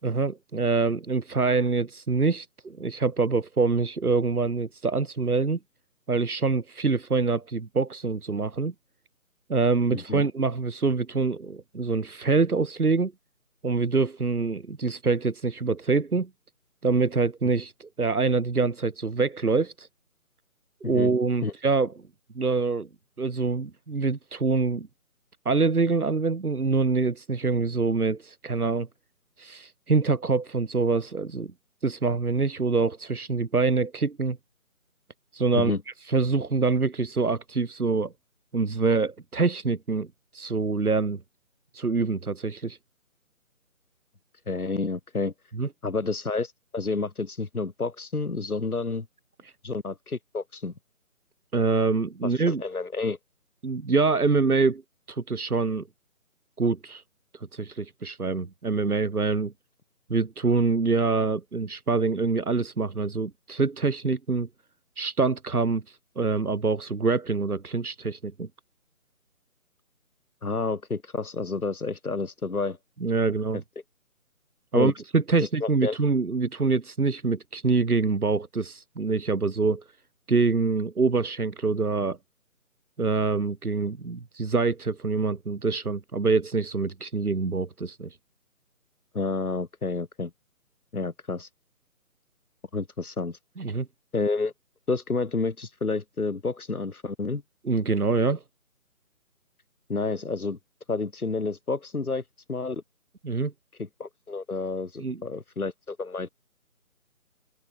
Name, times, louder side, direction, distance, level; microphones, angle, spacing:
voice 1, 0.0-5.6 6.1-8.7 9.5-13.1 13.6-16.3 16.8-19.9 20.8-21.9 22.3-22.9 23.2-24.9 25.4-28.9 29.4-31.5 31.8-34.4 35.3-35.7 36.1-38.1 38.5-40.1 40.3-41.2 41.7-42.8 45.6-45.7 51.5-52.6 53.6-54.8 55.1-55.9 56.6-57.0 57.5-59.5 60.1-64.5 65.0-68.5 73.0-73.6 74.7-79.8 80.3-82.2 83.0-88.1 93.6-93.9 97.6-98.4 103.2-103.5 105.0-105.2, right 4 dB, 90° right, 2.7 m, -25 dB
voice 2, 9.9-10.2 20.8-21.1 21.4-21.5 35.5-35.8 44.5-45.3 45.8-49.1 49.6-50.7 52.2-53.2 70.4-72.8 74.7-74.9 75.4-76.0 89.1-90.3 90.9-91.5 92.7-93.4 94.1-94.5 94.9-97.4 99.9-100.6 100.9-102.2 102.5-102.8 103.8-106.3, left 3 dB, 80° left, 4.3 m, -30 dB
figure-of-eight pair, 180°, 43 cm